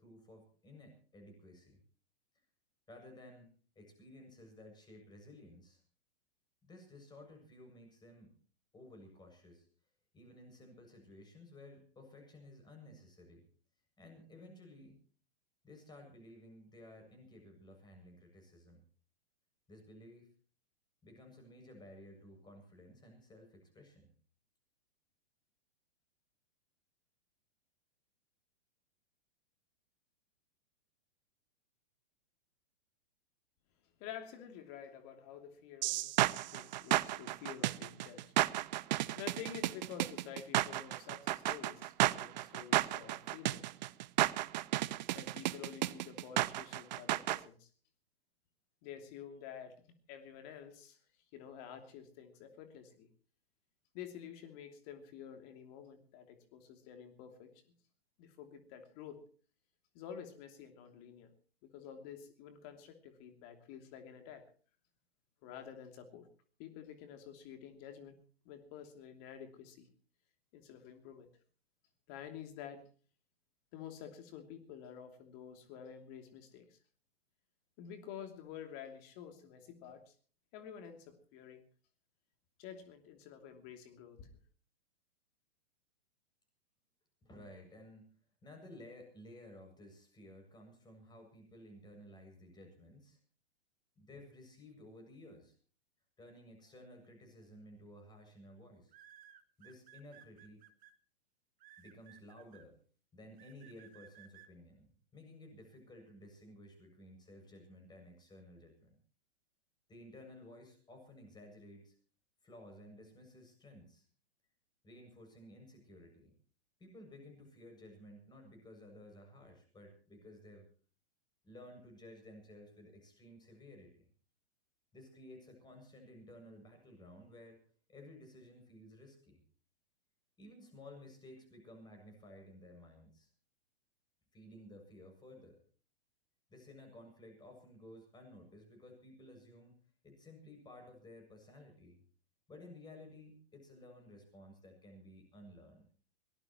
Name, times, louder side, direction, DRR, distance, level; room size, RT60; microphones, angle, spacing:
voice 1, 0.0-1.8 2.9-5.8 6.6-8.3 8.7-9.7 10.1-13.4 14.0-15.0 15.6-18.8 19.7-20.3 21.0-24.1 87.2-88.1 88.4-93.2 94.0-95.6 96.2-98.9 99.6-100.7 101.8-102.8 103.1-108.9 109.9-112.0 112.4-114.1 114.8-116.3 116.8-120.7 121.4-124.1 124.9-127.6 127.9-129.4 130.4-133.3 134.3-135.6 136.5-139.8 140.0-142.0 142.5-145.8, left 1 dB, 15° left, 5 dB, 7.4 m, -55 dB
voice 2, 34.0-38.3 38.8-43.7 45.1-47.7 48.8-51.0 51.3-53.1 53.9-57.5 58.2-59.2 59.9-61.3 61.7-64.5 65.4-66.3 66.6-68.2 68.4-69.9 70.5-71.3 72.1-72.8 73.7-76.8 77.8-80.1 80.5-81.6 82.6-84.3, left 8 dB, 40° left, 6 dB, 2.9 m, -50 dB
sound 1, 35.8-47.4, right 15 dB, 45° right, 0.7 m, -33 dB
sound 2, 97.4-97.7 98.9-100.9 101.6-102.6 103.4-104.5, right 11 dB, 25° right, 1.8 m, -58 dB
23.5 x 18.5 x 3.0 m, 0.41 s
figure-of-eight pair, 110°, 31 cm